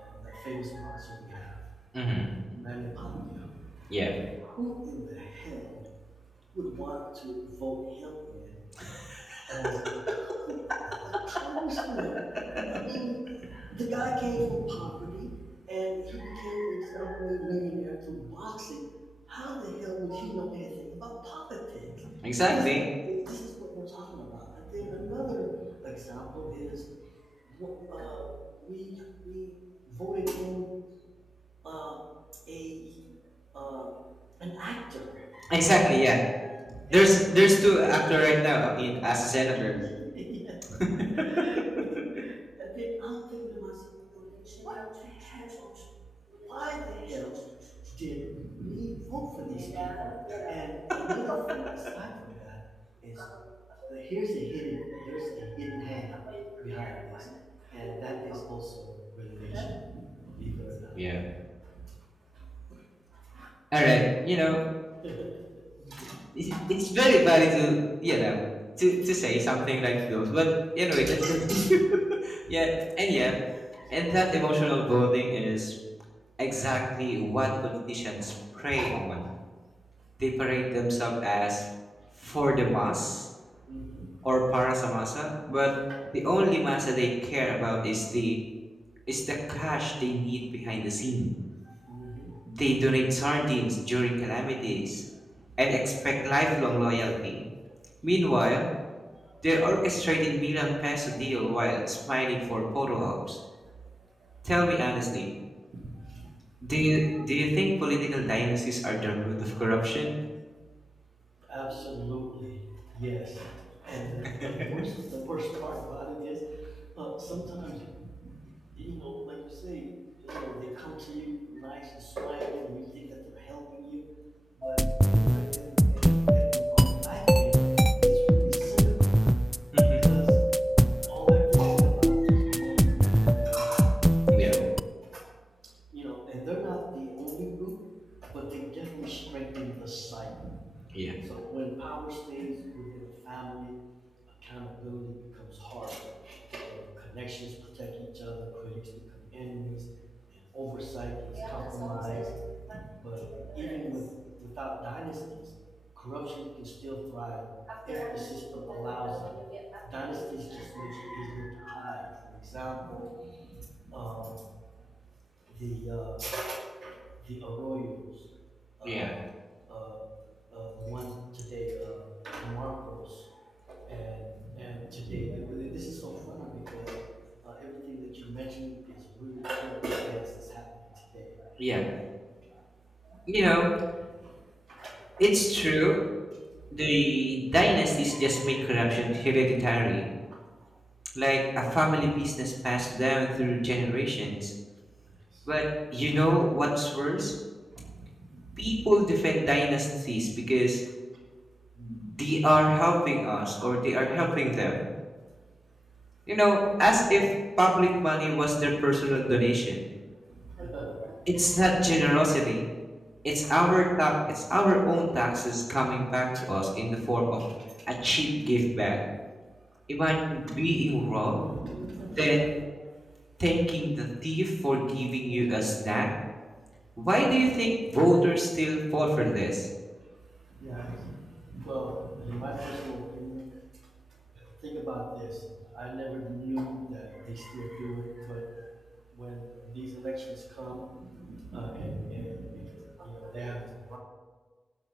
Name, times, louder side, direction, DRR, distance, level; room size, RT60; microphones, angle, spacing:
voice 1, 0.0-1.6 2.5-5.8 6.5-8.6 9.5-12.2 12.4-13.4 13.7-15.3 15.7-18.8 19.3-21.9 22.5-25.5 25.8-26.8 27.5-28.3 28.7-29.5 29.9-30.7 31.6-32.0 32.5-32.8 33.5-33.9 34.4-35.1 35.9-36.2 36.6-37.7 39.0-40.6 41.1-41.9 42.1-45.8 46.4-47.4 47.9-52.6 53.0-53.5 53.8-57.3 57.6-61.0 61.7-61.8 62.7-62.8 63.3-63.5 65.0-65.4 65.9-66.2 66.5-66.8 68.1-68.2 70.9-71.7 72.6-72.8 73.1-73.2 78.2-78.4 78.7-79.3 82.2-82.6 83.7-84.1 85.5-85.8 91.9-92.3 99.5-99.6 101.6-101.7 105.7-106.3 107.0-107.3 109.0-109.6 111.5-112.6 112.9-113.5 113.8-116.4 117.0-118.4 118.7-119.9 120.2-124.0 124.6-124.8 125.1-127.6 127.9-129.3 129.8-130.4 131.0-133.9 134.4-134.7 135.1-135.2 135.9-137.8 138.3-140.5 141.2-143.7 144.4-148.8 149.3-149.8 150.5-152.3 152.7-154.0 154.4-155.4 156.0-157.4 157.7-163.1 163.5-164.3 165.5-167.0 167.2-168.0 168.8-169.2 169.7-170.0 170.5-173.2 173.7-177.0 177.4-180.7 181.1-181.3 183.0-183.2 184.2-184.3 184.7-184.9 186.7-186.8 195.3-195.4 196.1-196.3 197.2-197.3 197.8-198.8 203.6-203.7 209.0-209.1 210.6-211.2 211.5-211.6 213.6-213.7 215.3-215.4 220.3-220.4 221.4-222.5 224.9-225.0 225.3-225.4 225.7-226.2 227.2-227.4 230.6-231.2 231.5-233.4 234.4-235.4 235.7-238.4 239.1-244.0, right 2 dB, 85° right, -1 dB, 2.4 m, -39 dB
voice 2, 1.9-2.3 3.9-4.1 8.8-9.5 11.1-11.2 12.5-12.6 17.1-17.2 22.2-22.8 35.5-36.6 36.9-39.8 40.8-40.9 41.2-41.3 61.0-61.2 63.7-64.6 66.3-66.5 66.9-68.4 68.8-70.5 70.8-71.8 72.2-72.7 73.0-73.3 73.7-75.7 76.4-79.0 80.2-81.6 82.2-83.3 84.2-85.7 86.1-88.4 89.1-91.3 92.5-95.0 95.6-97.3 98.0-98.7 99.2-103.4 104.4-105.3 106.6-110.2 129.7-130.0 132.5-132.6 134.3-134.5 140.9-141.1 160.8-161.8 168.8-169.1 181.6-181.9 183.3-183.7 185.2-186.0 186.7-190.0 191.1-194.5 195.4-195.6 195.9-197.3 198.6-200.8 201.8-204.8 206.3-209.9 211.3-212.6 213.2-217.4 217.9-219.0 219.9-221.5 222.2-222.5 223.4-226.1 227.0-229.7, equal, 25° right, -2 dB, 3.3 m, -26 dB
sound 1, 124.6-134.8, right 1 dB, 10° right, 0.3 m, -23 dB
12.0 x 6.0 x 8.8 m, 1.3 s
cardioid pair, 55°, 0 cm